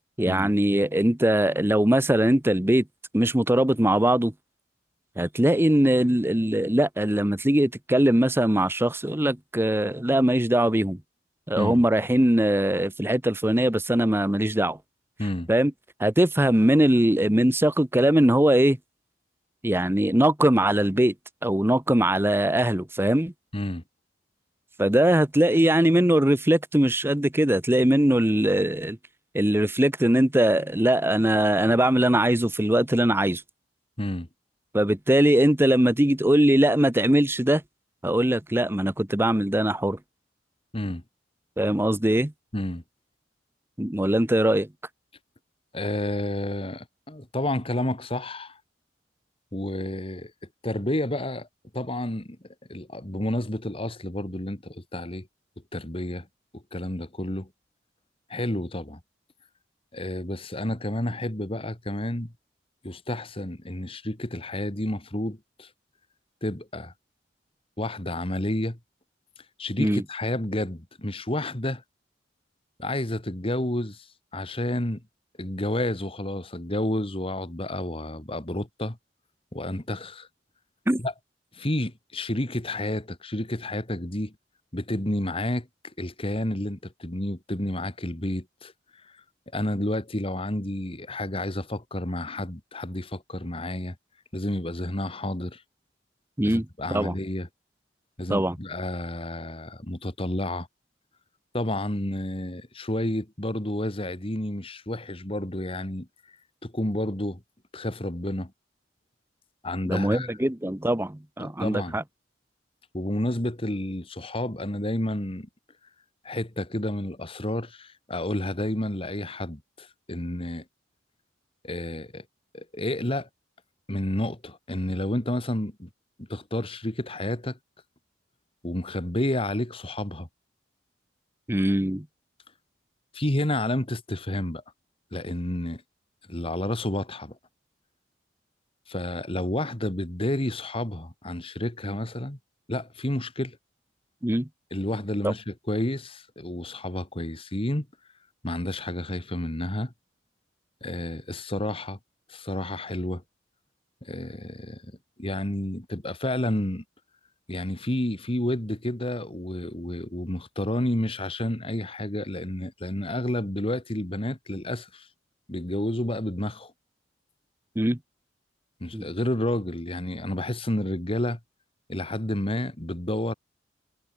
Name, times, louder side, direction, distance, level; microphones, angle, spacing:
voice 1, 0.2-2.8 3.1-4.3 5.2-11.0 11.5-14.8 15.5-15.7 16.0-18.8 19.6-21.1 21.4-23.3 24.8-29.0 29.3-33.4 34.7-37.6 38.0-40.0 41.6-42.3 43.8-44.7 69.8-70.0 80.9-81.0 96.4-96.6 96.9-97.1 98.3-98.6 109.8-112.0 131.5-132.0 144.2-144.5 145.2-145.3 167.7-168.0 168.9-169.1, right 1 dB, 15° right, 1.2 m, -21 dB
voice 2, 23.5-23.8 34.0-34.3 40.7-41.0 42.5-42.8 45.7-48.6 49.5-50.3 50.6-51.5 51.7-52.4 52.7-55.3 55.7-56.3 56.5-57.5 58.3-59.0 59.9-62.3 62.8-65.7 66.4-66.9 67.8-68.8 69.6-71.8 72.8-74.1 74.3-75.0 75.4-79.0 79.5-80.3 81.0-81.1 81.5-84.3 84.7-85.7 86.0-88.7 89.0-89.2 89.5-94.0 94.3-95.6 96.4-97.5 98.2-100.7 101.5-106.1 106.6-107.4 107.7-108.5 109.6-110.3 111.4-112.0 112.9-115.5 116.2-120.6 121.6-122.2 122.5-123.3 123.9-125.9 126.2-127.6 128.6-130.3 133.1-134.6 135.1-135.8 136.3-137.4 138.9-142.4 142.7-143.6 144.7-147.9 148.4-149.9 150.8-152.0 152.3-153.2 154.0-154.9 155.2-156.8 157.5-165.1 165.5-166.7 168.8-171.4 171.9-173.3, left 1 dB, 30° left, 2.2 m, -30 dB
head